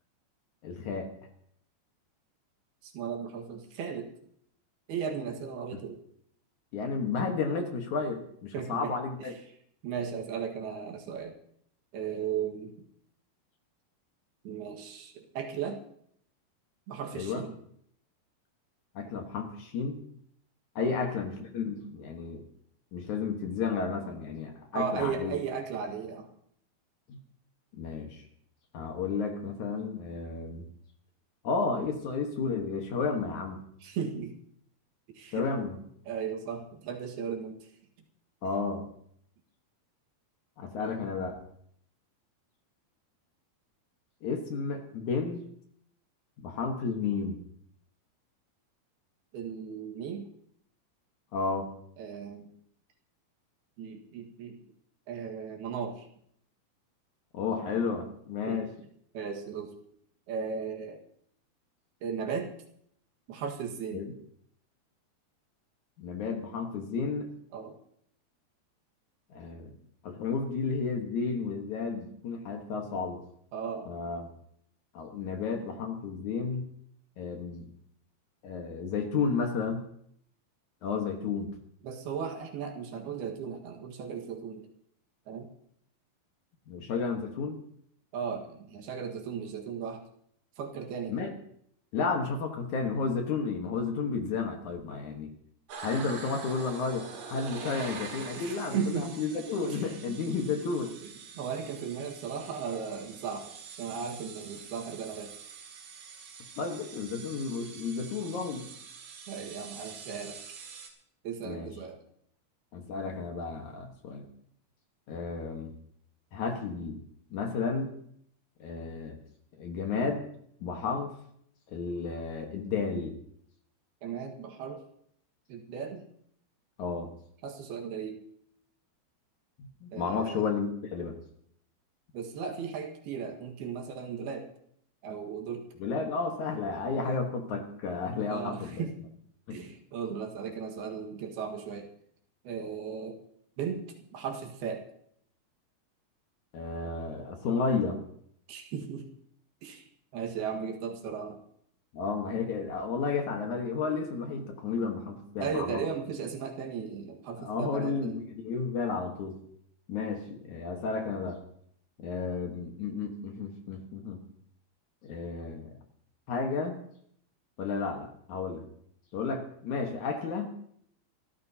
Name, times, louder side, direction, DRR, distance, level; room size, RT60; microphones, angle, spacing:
voice 1, 0.6-1.1 5.7-5.8 6.7-9.3 17.1-17.4 19.0-20.0 20.8-22.4 22.9-25.4 27.1-27.2 27.7-28.2 28.7-30.7 31.4-33.6 35.3-35.8 38.4-38.8 40.6-41.4 44.2-45.4 46.4-47.4 51.3-51.7 57.3-58.7 63.9-64.1 66.0-67.3 69.3-69.7 70.0-73.2 73.9-74.3 74.9-76.7 77.2-77.7 78.4-79.8 80.8-81.5 86.7-87.6 91.1-91.3 91.9-95.3 95.8-100.9 106.6-108.7 111.4-111.7 112.7-114.3 115.1-115.7 116.3-117.0 117.3-117.9 118.6-119.2 119.6-120.2 120.6-121.2 121.7-123.2 126.8-127.1 129.6-131.2 135.8-138.9 139.5-139.7 146.5-148.0 151.9-155.8 157.4-159.4 159.9-161.4 162.0-164.2 165.0-165.7 166.3-166.8 167.6-168.7 169.1-170.5, left 4 dB, 60° left, 3 dB, 2.4 m, -32 dB
voice 2, 2.8-4.1 4.9-6.0 8.5-8.9 9.8-11.4 11.9-12.7 14.5-15.8 16.9-17.6 20.8-21.0 24.7-26.3 33.8-34.4 35.2-35.5 36.1-37.6 40.8-41.0 49.3-50.3 52.0-52.5 53.8-54.6 55.1-56.1 58.5-58.6 59.2-59.8 60.3-61.0 62.0-62.5 63.3-64.0 67.5-67.8 73.5-73.9 81.8-84.7 85.3-85.5 88.1-90.0 90.6-91.3 98.4-99.1 99.6-99.8 100.1-100.2 101.4-105.3 109.3-110.4 111.2-112.0 124.0-124.8 125.5-126.0 127.4-128.2 129.9-130.5 132.1-134.5 135.0-135.7 137.0-137.2 138.2-138.9 139.5-141.9 142.5-143.2 143.6-143.9 144.1-144.9 148.5-149.1 149.6-149.8 150.1-151.4 155.4-158.2, right 7 dB, 85° right, 2 dB, 3.6 m, -36 dB
sound 1, 95.7-110.9, right 5 dB, 65° right, 3.4 m, -45 dB
26.0 x 13.0 x 2.8 m, 0.66 s
omnidirectional pair, 4.4 m